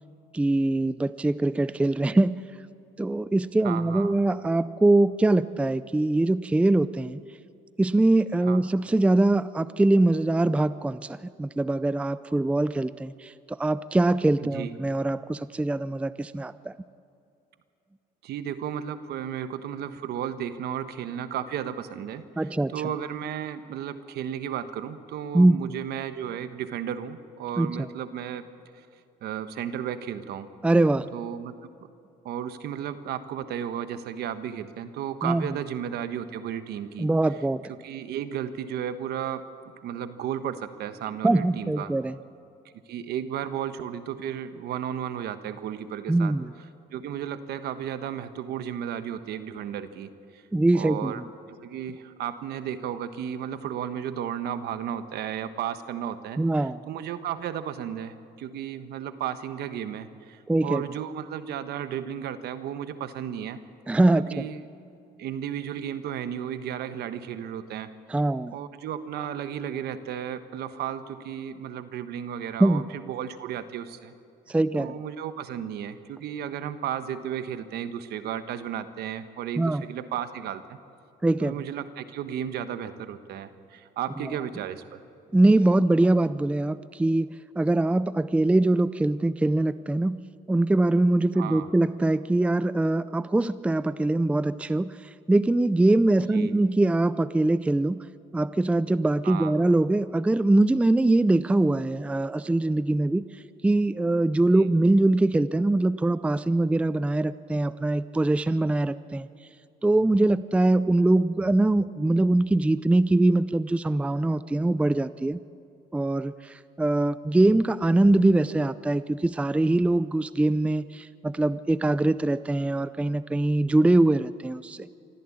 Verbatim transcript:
कि बच्चे क्रिकेट खेल रहे हैं। तो इसके हाँ, हाँ। अलावा आपको क्या लगता है कि ये जो खेल होते हैं, इसमें अ, हाँ, हाँ। सबसे ज़्यादा आपके लिए मज़ेदार भाग कौन-सा है? मतलब अगर आप फुटबॉल खेलते हैं, तो आप क्या खेलते हैं जी। उसमें और आपको सबसे ज़्यादा मज़ा किसमें आता है? जी, देखो मतलब फ मेरे को तो मतलब फुटबॉल देखना और खेलना काफ़ी ज़्यादा पसंद है। अच्छा, तो अच्छा। अगर मैं मतलब खेलने की बात करूँ, तो हुँ। मुझे मैं जो है एक डिफेंडर हूँ और अच्छा। मतलब मैं अ, सेंटर बैक खेलता हूँ। अरे वाह! तो मतलब और उसकी मतलब आपको पता ही होगा जैसा कि आप भी खेलते हैं, तो हाँ, काफ़ी ज़्यादा हाँ। ज़िम्मेदारी होती है पूरी टीम की। बहुत, बहुत। क्योंकि एक गलती जो है पूरा मतलब गोल पड़ सकता है सामने हाँ, वाली हाँ, टीम सही का। कह रहे हैं। क्योंकि एक बार बॉल छोड़ी तो फिर वन ऑन वन हो जाता है गोलकीपर के साथ, हुँ। जो कि मुझे लगता है काफ़ी ज़्यादा महत्वपूर्ण ज़िम्मेदारी होती है एक डिफेंडर की। जी, सही कह और रहे हैं। जैसे कि आपने देखा होगा कि मतलब फुटबॉल में जो दौड़ना, भागना होता है या पास करना होता है, हाँ, तो मुझे वो काफ़ी ज़्यादा पसंद है क्योंकि मतलब पासिंग का गेम है सही कह और रहे जो मतलब ज़्यादा ड्रिबलिंग करता है, वो मुझे पसंद नहीं है हैं। हाँ, अच्छा। क्योंकि इंडिविजुअल गेम तो है नहीं, वो ग्यारह खिलाड़ी खेल रहे होते हैं हाँ। और जो अपना अलग ही लगे रहता है मतलब फालतू की मतलब ड्रिबलिंग वगैरह हुँ, और फिर बॉल छूट जाती है उससे, सही कह रहे तो हैं। मुझे वो पसंद नहीं है क्योंकि अगर हम पास देते हुए खेलते हैं एक-दूसरे का, टच बनाते हैं और हाँ, एक-दूसरे के लिए पास निकालते हैं, सही कह तो रहे हैं। मुझे लगता है कि वो गेम ज़्यादा बेहतर होता है। आपके क्या हाँ। विचार है इस पर? नहीं, बहुत बढ़िया बात बोले आप कि अगर आप अकेले जो लोग खेलते हैं खेलने लगते हैं ना, उनके बारे में मुझे फिर देख हाँ, के लगता है कि यार अ, आप हो सकता है आप अकेले में बहुत अच्छे हो, लेकिन ये गेम वैसा जी। नहीं है कि आप अकेले खेल लो। आपके साथ जब बाकी हाँ, ग्यारह लोग हैं अगर मुझे मैंने ये देखा हुआ है अ, असल ज़िंदगी में भी कि अ, जो जी। लोग मिल-जुल के खेलते हैं ना मतलब थोड़ा पासिंग वगैरह बनाए रखते हैं, अपना एक पोज़ीशन बनाए रखते हैं, तो मुझे लगता है उन लोग ना मतलब उनकी जीतने की भी मतलब जो संभावना होती है ना, वो बढ़ जाती है। और अ, गेम का आनंद भी वैसे आता है क्योंकि सारे ही लोग उस गेम में मतलब एकाग्रित रहते हैं और कहीं न कहीं जुड़े हुए रहते हैं उससे।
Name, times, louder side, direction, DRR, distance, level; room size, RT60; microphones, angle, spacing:
voice 1, 0.3-2.4 3.0-7.2 7.8-16.7 22.4-22.7 25.3-25.6 27.6-27.9 30.6-31.1 35.2-35.4 37.0-37.6 41.2-42.2 46.1-46.5 50.5-51.3 56.4-56.8 60.5-60.8 63.9-64.5 68.1-68.5 72.6-72.9 74.5-74.9 79.6-79.8 81.2-81.5 85.3-87.3 87.6-90.2 90.5-98.0 98.3-109.3 109.8-115.4 115.9-124.9, right 2 dB, 5° right, 15 dB, 0.5 m, -23 dB
voice 2, 3.6-4.1 8.4-8.6 14.5-14.8 18.2-28.4 29.2-30.5 31.1-31.5 32.2-37.1 37.8-39.4 39.8-41.9 42.9-46.3 46.9-50.4 50.7-51.2 51.5-63.6 64.3-64.7 65.2-67.9 68.5-74.1 74.8-80.8 81.4-85.0 91.3-91.7 96.3-96.5 99.2-99.5 104.6-104.7, right 9 dB, 75° right, 11 dB, 1.3 m, -34 dB
24.5 x 15.5 x 8.7 m, 2.6 s
cardioid pair, 110°, 17 cm